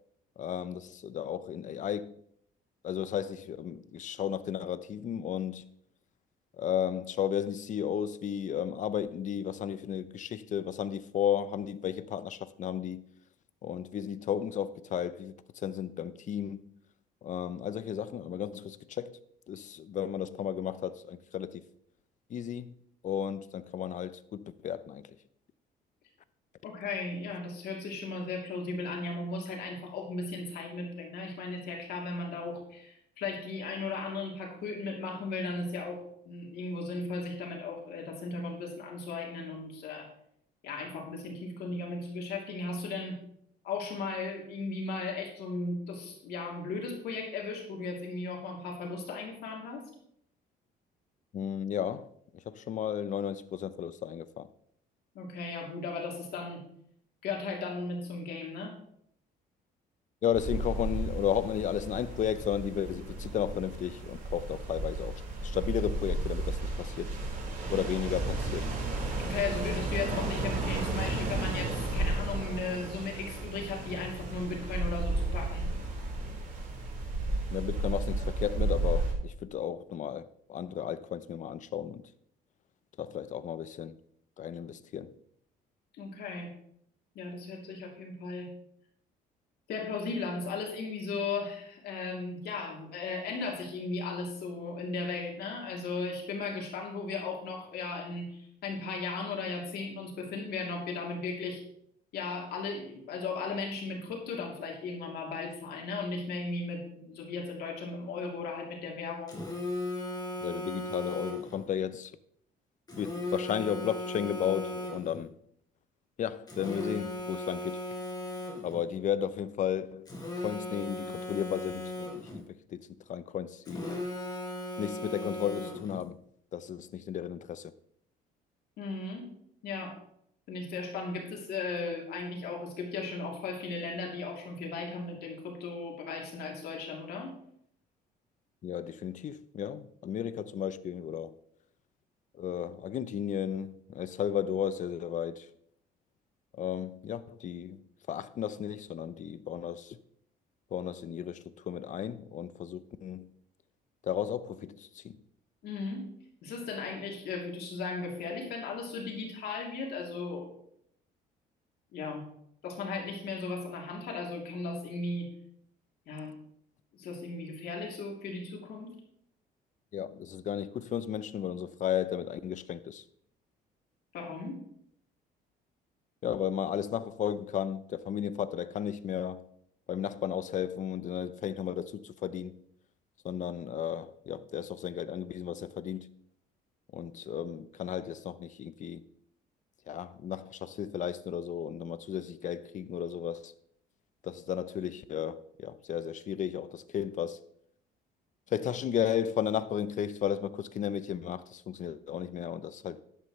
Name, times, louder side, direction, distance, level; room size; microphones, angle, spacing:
voice 1, 0.4-2.2 2.8-5.6 6.6-13.1 13.6-16.7 17.2-19.2 19.5-21.6 22.3-22.7 23.0-25.1 51.3-52.1 52.5-54.5 60.2-67.1 67.7-68.7 77.5-82.0 83.0-84.0 84.4-85.2 110.4-112.1 113.0-115.3 116.2-117.8 118.6-120.1 120.4-123.9 124.8-126.2 126.5-127.7 138.6-141.3 142.4-145.5 146.5-147.8 148.1-150.0 150.7-153.3 154.0-155.2 169.9-173.0 176.2-179.5 179.9-182.6 183.2-186.1 186.9-189.0 189.9-193.5 194.2-197.4 198.5-203.0, left 9 dB, 50° left, 0.6 m, -34 dB
voice 2, 26.6-40.1 40.6-43.2 43.6-49.8 55.1-56.6 57.2-58.7 69.2-75.7 85.9-86.5 87.1-88.5 89.7-101.6 102.1-109.4 128.8-129.3 129.6-130.0 130.5-137.4 155.6-156.1 156.4-160.5 161.9-162.3 162.6-165.3 166.1-166.3 166.9-168.9 174.1-174.6, left 3 dB, 70° left, 3.1 m, -36 dB
sound 1, 60.3-79.1, right 2 dB, 50° right, 4.2 m, -33 dB
Telephone, 109.3-111.6 112.9-115.3 116.5-118.8 120.1-122.4 123.7-126.0, left 1 dB, 25° left, 3.3 m, -37 dB
11.5 x 10.0 x 3.2 m
cardioid pair, 110°, 17 cm